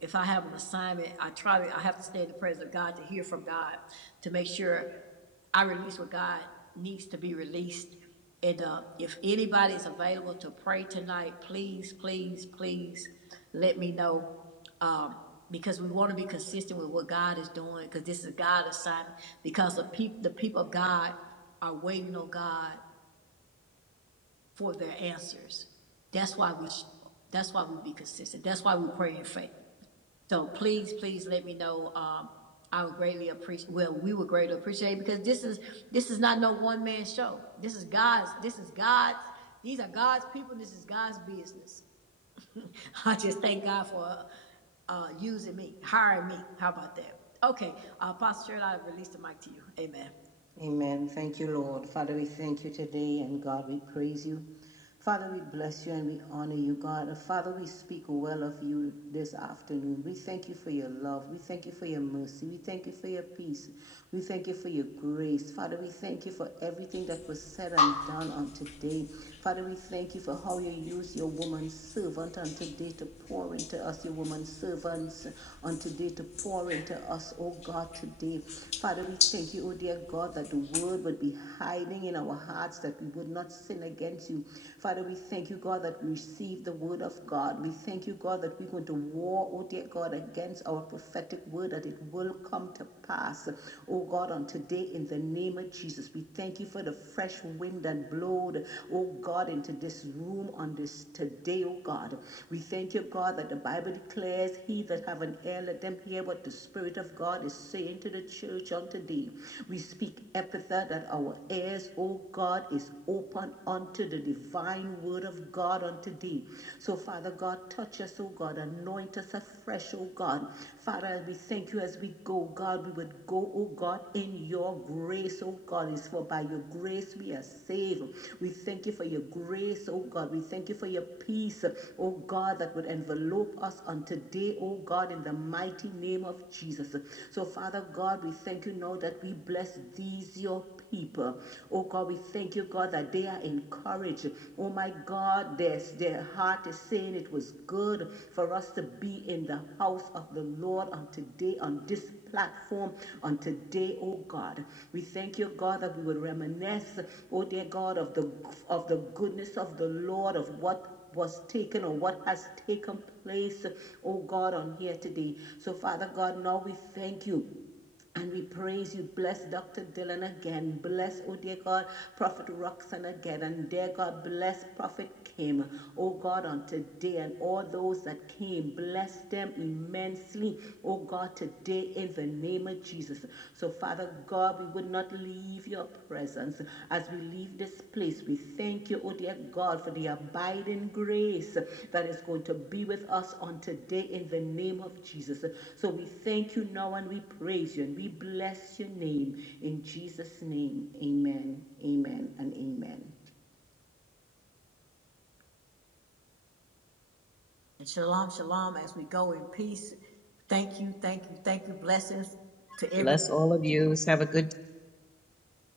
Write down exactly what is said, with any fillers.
if I have an assignment, I try to, I have to stay in the presence of God to hear from God, to make sure I release what God needs to be released. And uh, if anybody is available to pray tonight, please, please, please let me know. Um, because we want to be consistent with what God is doing, because this is a God assignment, because the people, the people of God are waiting on God for their answers. That's why we, that's why we be consistent. That's why we pray in faith. So please, please let me know. Um, I would greatly appreciate, well, we would greatly appreciate, because this is, this is not no one man show. This is God's, this is God's, these are God's people. This is God's business. I just thank God for uh, using me, hiring me. How about that? Okay, uh, Pastor Shirley, I release the mic to you. Amen. Amen. Thank you, Lord. Father, we thank you today, and God, we praise you. Father, we bless you and we honor you, God. Father, we speak well of you this afternoon. We thank you for your love. We thank you for your mercy. We thank you for your peace. We thank you for your grace. Father, we thank you for everything that was said and done on today. Father, we thank you for how you use your woman servant on today to pour into us, your woman servants on today to pour into us, oh God, today. Father, we thank you, oh dear God, that the word would be hiding in our hearts, that we would not sin against you. Father, we thank you, God, that we receive the word of God. We thank you, God, that we're going to war, oh dear God, against our prophetic word, that it will come to pass, oh God, on today in the name of Jesus. We thank you for the fresh wind that blowed, oh God, God, into this room on this today, oh God. We thank you, God, that the Bible declares, he that have an ear, let them hear what the Spirit of God is saying to the church on today. We speak epithet that our ears, oh God, is open unto the divine word of God on today. So, Father God, touch us, oh God, anoint us afresh, oh God. Father, we thank you as we go, God, we would go, oh God, in your grace, oh God. It's for by your grace we are saved. We thank you for your grace, oh God. We thank you for your peace, oh God, that would envelope us on today, oh God, in the mighty name of Jesus. So, Father God, we thank you now that we bless these, your people. Oh God, we thank you, God, that they are encouraged. Oh my God, their, their heart is saying it was good for us to be in the house of the Lord on today, on this platform on today, oh God. We thank you, God, that we would reminisce, oh dear God, of the of the goodness of the Lord, of what was taken or what has taken place, oh God, on here today. So, Father God, now we thank you. And we praise you. Bless Doctor Dillon again. Bless, oh dear God, Prophet Roxanne again. And dear God, bless Prophet Kim, oh God, on today. And all those that came, bless them immensely, oh God, today in the name of Jesus. So, Father God, we would not leave your presence. As we leave this place, we thank you, oh dear God, for the abiding grace that is going to be with us on today in the name of Jesus. So we thank you now and we praise you. And we We bless your name in Jesus' name. Amen, amen, and amen. And shalom, shalom, as we go in peace. Thank you, thank you, thank you. Blessings to everyone. Bless all of you. Have a good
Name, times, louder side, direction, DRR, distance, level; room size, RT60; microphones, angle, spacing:
voice 1, 0.0-4.8 5.5-6.5 6.7-7.8 8.4-14.2 14.8-15.2 15.5-21.1 21.6-22.8 24.6-25.6 26.1-26.8 27.3-29.5 30.3-32.3 32.7-39.2 39.6-41.7 42.5-44.4 44.9-47.1 47.4-50.1 207.8-210.0 210.5-212.3 212.8-213.2, right 4 dB, 70° right, 10 dB, 1.4 m, -31 dB
voice 2, 50.6-140.7 140.9-160.8 161.1-167.5 168.1-175.1 175.4-203.1, right 1 dB, 15° right, 9 dB, 1.0 m, -35 dB
sound 1, 66.9-80.9, left 5 dB, 35° left, 1.2 m, -38 dB
voice 3, 212.7-214.5, equal, 5° left, 10 dB, 0.8 m, -27 dB
29.5 x 24.5 x 7.0 m, 1.3 s
head